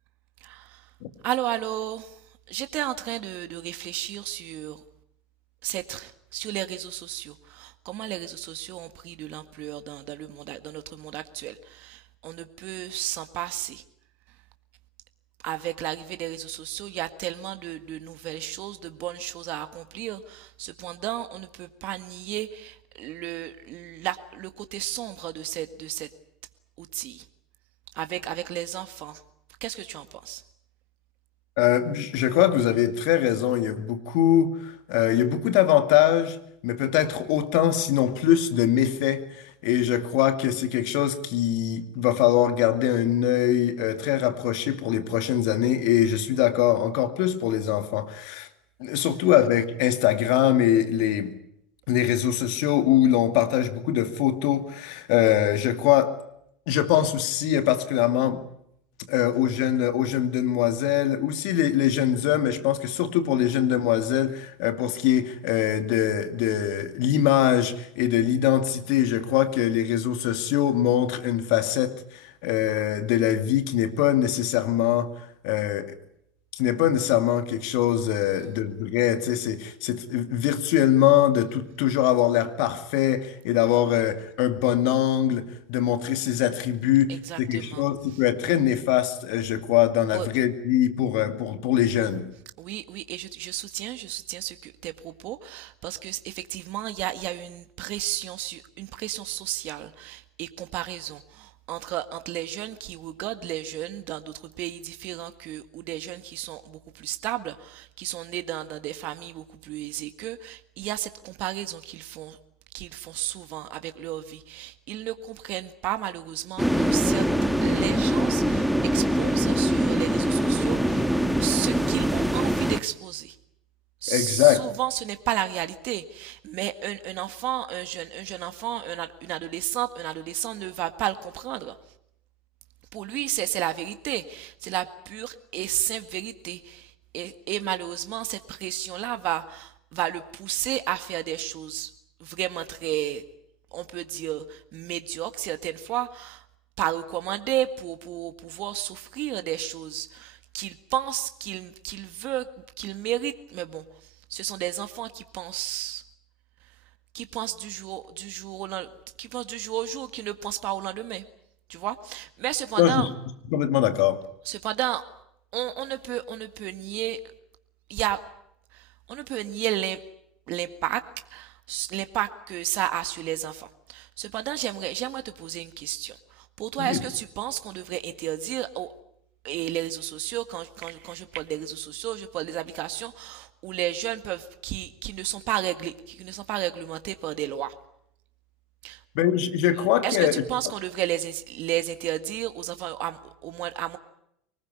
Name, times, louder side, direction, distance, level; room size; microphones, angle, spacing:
voice 1, 0.4-0.8 1.2-2.2 2.5-4.8 5.6-13.8 15.4-26.1 26.8-27.2 28.0-29.2 29.6-30.4 78.4-78.5 87.1-87.8 90.1-90.3 92.6-112.4 112.7-117.3 117.6-118.7 118.9-121.1 121.4-123.4 124.0-131.7 132.9-141.9 142.2-143.2 143.7-146.4 146.8-152.4 152.8-153.8 154.3-156.0 157.1-158.9 159.2-161.2 161.7-163.1 164.5-165.0 165.5-167.2 167.9-168.2 168.7-170.0 170.5-171.0 171.3-178.9 179.4-187.7 188.8-189.0 190.0-194.0, right 14 dB, 55° right, 1.8 m, -32 dB
voice 2, 31.6-36.4 36.6-48.5 48.8-51.3 51.9-56.2 56.7-58.4 59.1-75.1 75.4-75.9 76.5-92.3 124.1-124.7 162.8-163.1 163.5-164.2 176.8-177.0 189.1-190.4, left 11 dB, 70° left, 2.5 m, -23 dB
sound 1, 116.6-122.8, equal, ahead, 1.4 m, -23 dB
24.5 x 20.0 x 9.7 m
hypercardioid pair, 95°, 3 cm